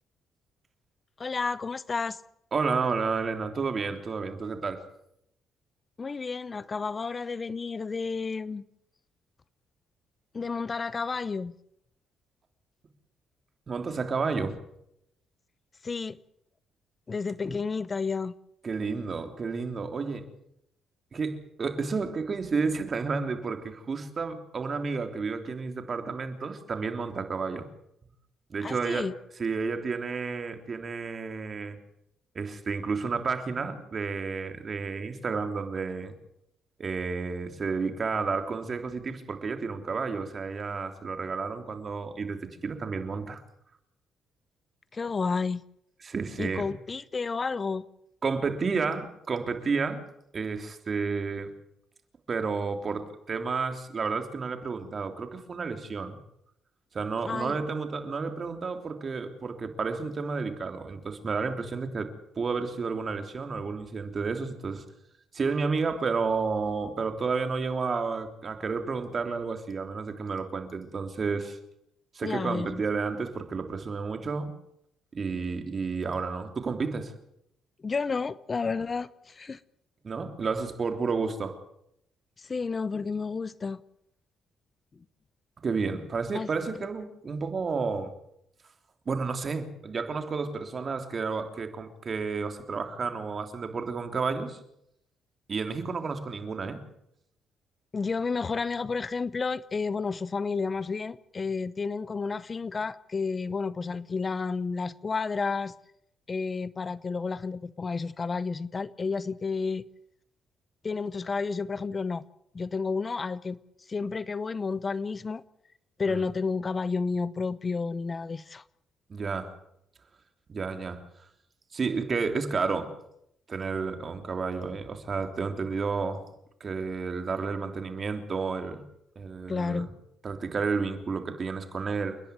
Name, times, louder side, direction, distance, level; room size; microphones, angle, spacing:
voice 1, 1.2-2.2 6.0-8.6 10.3-11.5 15.8-16.2 17.1-18.3 28.6-29.1 44.9-45.6 46.4-47.8 57.3-57.5 72.2-72.8 77.8-79.6 82.4-83.8 86.3-86.5 86.8-86.9 97.9-105.7 106.3-109.8 110.8-112.2 112.5-113.6 113.9-115.4 116.0-118.6 129.5-129.9, left 4 dB, 35° left, 0.7 m, -31 dB
voice 2, 2.5-4.8 13.7-14.5 18.6-20.2 21.1-27.7 28.5-29.1 29.4-31.8 32.3-36.1 36.8-42.4 42.6-43.4 46.0-46.7 48.2-50.0 50.3-51.5 52.3-56.2 56.9-62.1 62.3-64.8 65.3-71.6 72.1-74.5 75.1-77.1 80.0-81.6 85.6-88.1 89.0-94.6 95.5-96.8 116.1-116.2 119.1-119.5 120.5-121.0 121.7-122.9 123.5-126.2 126.6-128.8 129.1-129.9 130.2-132.2, right 4 dB, 40° right, 3.3 m, -31 dB
29.5 x 10.5 x 9.4 m
cardioid pair, 90°, 0 cm